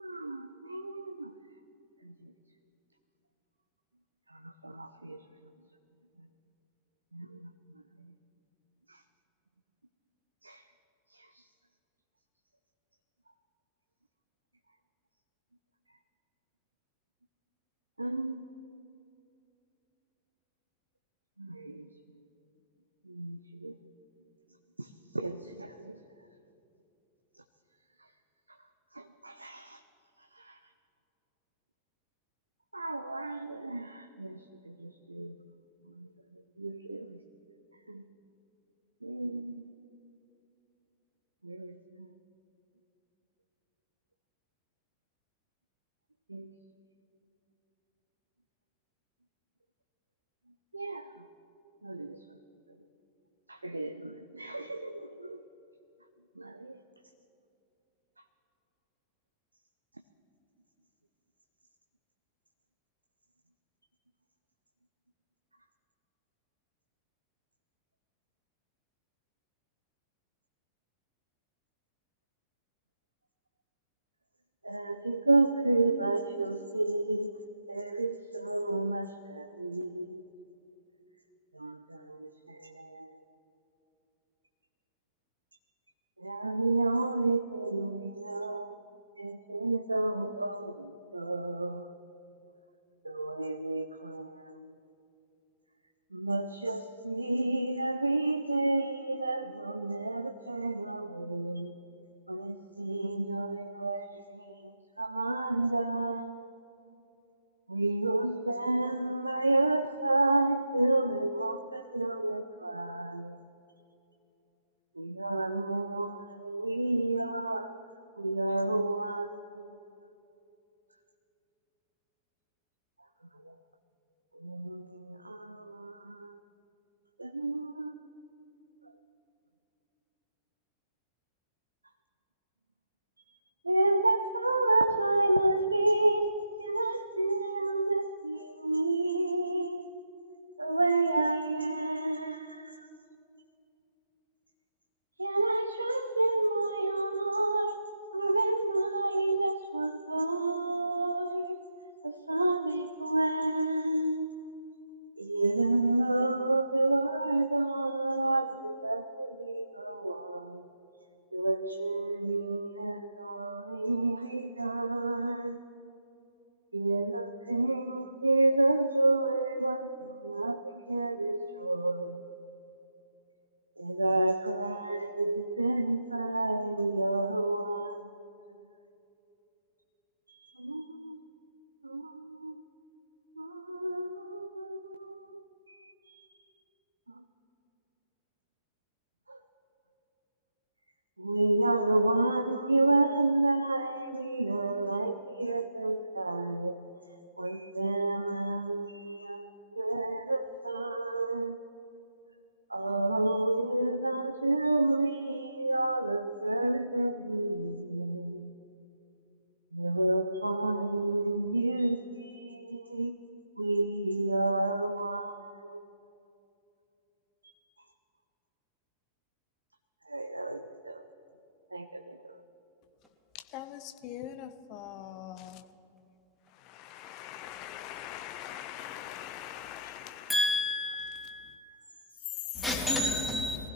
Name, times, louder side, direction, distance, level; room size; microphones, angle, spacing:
voice 1, 0.0-1.3 2.0-2.3 4.3-5.2 7.1-8.1 8.9-9.0 10.4-10.6 11.1-11.4 18.0-18.5 21.4-21.9 23.0-23.8 24.8-26.0 28.9-29.8 30.3-30.6 32.7-35.4 35.9-37.2 37.9-38.0 39.0-39.6 41.4-42.1 46.3-46.5 50.7-51.1 51.8-52.2 53.5-55.5 56.4-56.8 74.6-77.4 77.7-80.2 81.5-83.2 86.2-88.8 89.2-91.9 93.0-94.8 96.1-101.7 102.3-106.5 107.7-113.4 115.0-117.8 118.2-119.8 123.3-123.5 124.3-126.4 127.2-127.9 133.3-133.4 133.6-139.8 140.6-142.9 145.2-147.8 148.1-151.6 152.0-154.3 155.2-160.6 161.3-165.6 166.7-172.2 173.8-178.0 180.3-181.2 181.8-182.6 183.4-186.5 187.1-187.2 189.3-189.4 191.2-196.8 197.4-201.6 202.7-208.5 209.7-213.2 213.6-215.8 217.4-217.5 220.0-221.0 221.7-222.4 230.9-231.0, right 2 dB, 85° right, 0.5 m, -30 dB
voice 2, 223.5-225.6 226.7-230.3, left 12 dB, 40° left, 0.8 m, -42 dB
voice 3, 230.3-231.6 232.5-233.6, left 1 dB, 5° left, 2.9 m, -30 dB
22.5 x 15.5 x 3.2 m
figure-of-eight pair, 90°, 0 cm